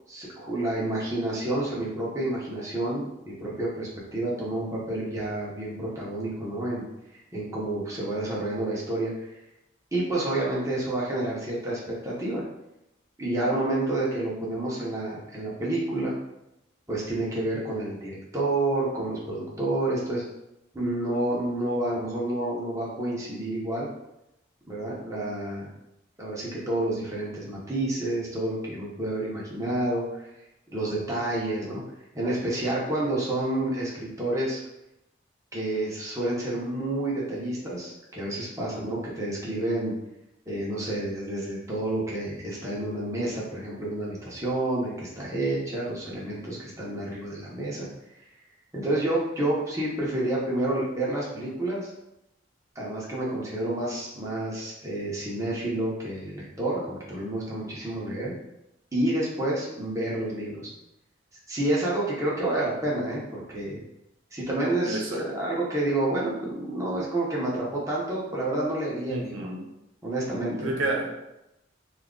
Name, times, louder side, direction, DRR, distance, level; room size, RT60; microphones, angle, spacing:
voice 1, 0.1-6.8 7.3-9.3 9.9-12.4 13.2-16.1 16.9-20.2 20.7-23.9 24.7-25.7 26.2-30.3 30.7-31.8 32.1-34.6 35.5-39.9 40.5-47.9 48.7-51.9 52.8-58.3 58.9-60.6 61.5-63.8 64.3-69.5 70.0-70.8, right 1 dB, 15° right, -6 dB, 0.8 m, -29 dB
voice 2, 64.8-65.2 69.1-69.7 70.5-71.3, right 2 dB, 80° right, 2 dB, 0.5 m, -30 dB
2.8 x 2.4 x 3.7 m, 0.87 s
head